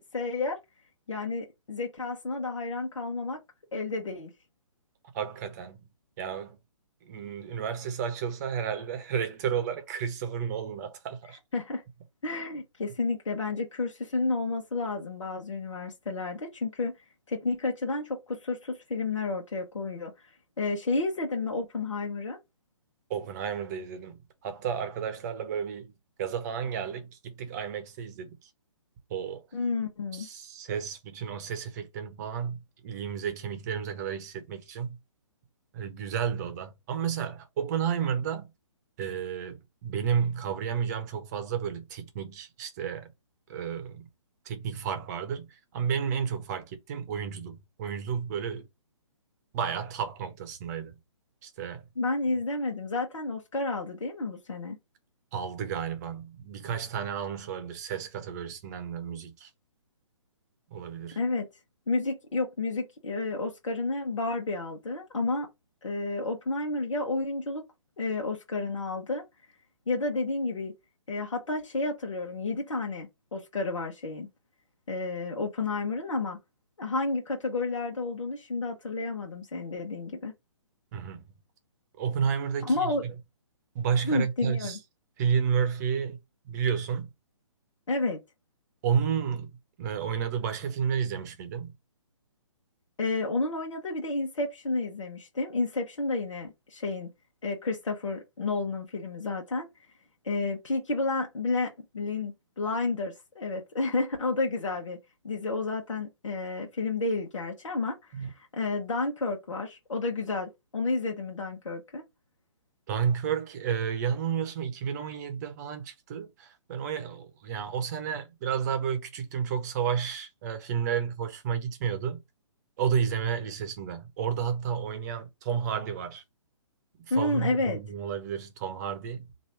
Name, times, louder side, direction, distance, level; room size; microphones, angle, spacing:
voice 1, 0.1-0.6 1.1-3.4 3.7-4.3 11.5-11.8 12.2-17.0 17.3-20.1 20.6-22.4 29.5-30.3 52.0-54.8 61.1-61.5 61.9-65.5 65.8-67.6 68.0-69.2 69.9-70.7 71.1-74.3 74.9-76.4 76.8-80.3 82.6-83.0 84.0-84.8 87.9-88.2 93.0-97.1 97.4-99.7 100.2-105.0 105.2-108.0 108.5-112.0 127.1-127.8, left 3 dB, 70° left, 1.1 m, -31 dB
voice 2, 5.1-5.9 6.2-6.6 7.0-11.4 23.1-25.9 26.2-28.5 29.1-29.5 30.1-35.0 35.7-38.5 39.0-43.1 43.5-44.1 44.4-48.7 49.5-50.9 51.4-51.8 55.3-59.5 60.7-61.2 80.9-81.3 82.0-83.1 83.7-84.8 85.2-86.2 86.4-87.1 88.8-91.7 108.1-108.3 112.9-122.2 122.8-126.2 127.0-129.2, right 7 dB, 35° right, 0.8 m, -31 dB
3.0 x 2.7 x 4.3 m
figure-of-eight pair, 135°, 16 cm